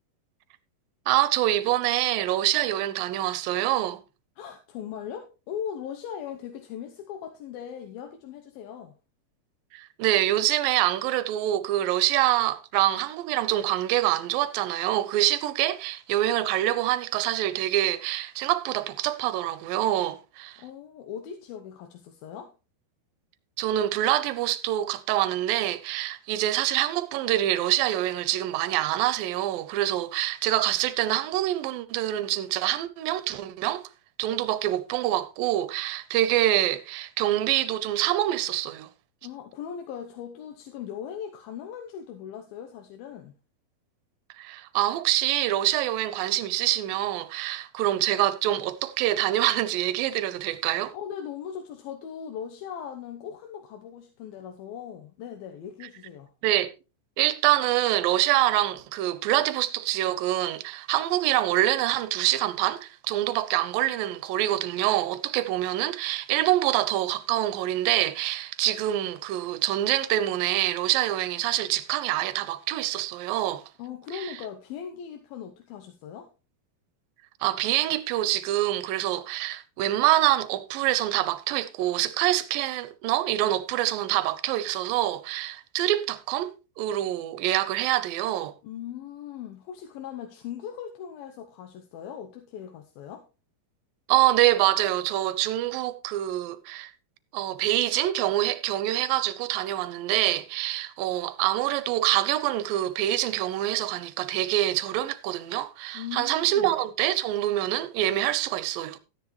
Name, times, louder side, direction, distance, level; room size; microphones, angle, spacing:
voice 1, 1.1-4.0 9.7-20.6 23.6-33.8 34.2-38.9 44.4-50.9 56.4-56.7 57.2-73.6 74.1-74.3 77.4-86.5 86.8-88.5 94.1-96.9 97.3-109.0, right 14 dB, 75° right, 2.4 m, -25 dB
voice 2, 4.4-9.0 20.6-22.5 39.2-43.3 50.9-56.3 73.8-76.3 88.6-93.2 105.9-106.7, left 8 dB, 75° left, 2.7 m, -39 dB
13.0 x 10.0 x 3.1 m
omnidirectional pair, 4.4 m